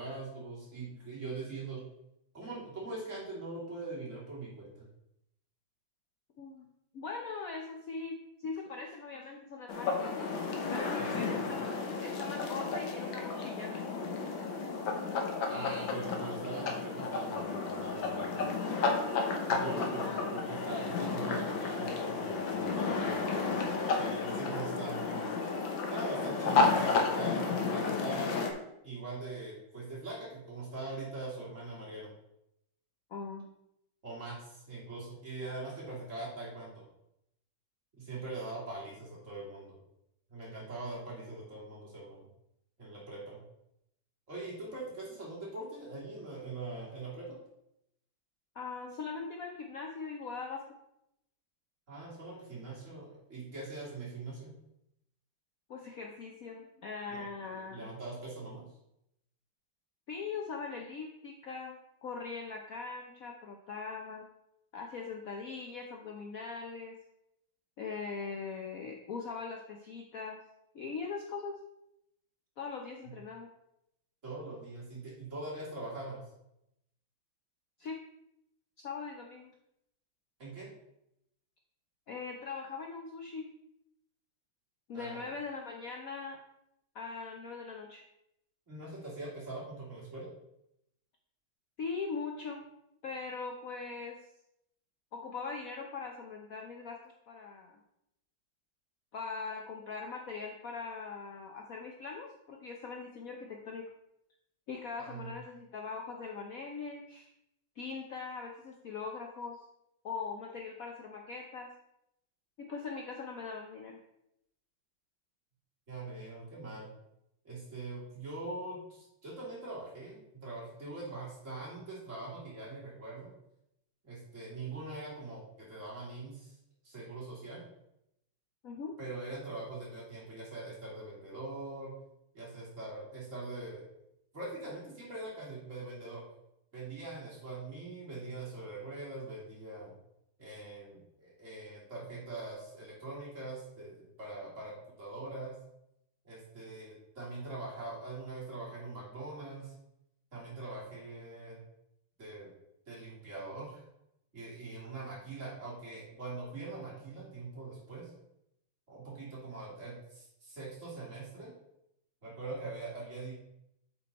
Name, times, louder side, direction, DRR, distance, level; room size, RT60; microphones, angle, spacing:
voice 1, 0.0-1.8 2.3-4.8 11.0-11.3 15.5-18.4 18.9-19.1 19.5-25.2 25.9-28.3 28.8-32.1 34.0-36.8 38.0-39.7 40.3-42.3 42.8-43.4 44.3-47.4 51.9-54.5 57.1-57.2 57.5-58.6 74.2-76.3 80.4-80.7 84.9-85.3 88.7-90.3 105.0-105.3 115.9-116.9 117.4-123.3 124.0-126.5 126.8-127.6 129.0-131.9 132.3-133.8 134.3-136.2 136.7-139.9 140.4-144.7 145.0-145.5 146.2-149.7 150.3-151.6 152.2-152.5 152.9-153.8 154.3-158.1 158.9-161.5 162.2-163.4, right 2 dB, 40° right, -6 dB, 3.2 m, -42 dB
voice 2, 6.4-6.7 6.9-8.1 8.4-9.9 10.7-13.9 20.0-20.4 33.1-33.5 48.6-50.6 55.7-57.9 60.1-61.8 62.0-64.3 64.7-66.9 67.8-70.4 70.7-71.5 72.6-73.5 77.8-78.0 78.8-79.5 82.1-83.5 84.9-86.4 86.9-88.0 91.8-92.6 93.0-94.2 95.1-97.0 97.3-97.8 99.1-103.8 104.7-107.3 107.8-109.6 110.0-111.7 112.6-114.0 128.6-128.9, left 4 dB, 60° left, 2 dB, 1.0 m, -41 dB
sound 1, 9.7-28.5, left 4 dB, 80° left, 1.8 m, -32 dB
8.2 x 5.4 x 4.1 m, 0.81 s
omnidirectional pair, 2.1 m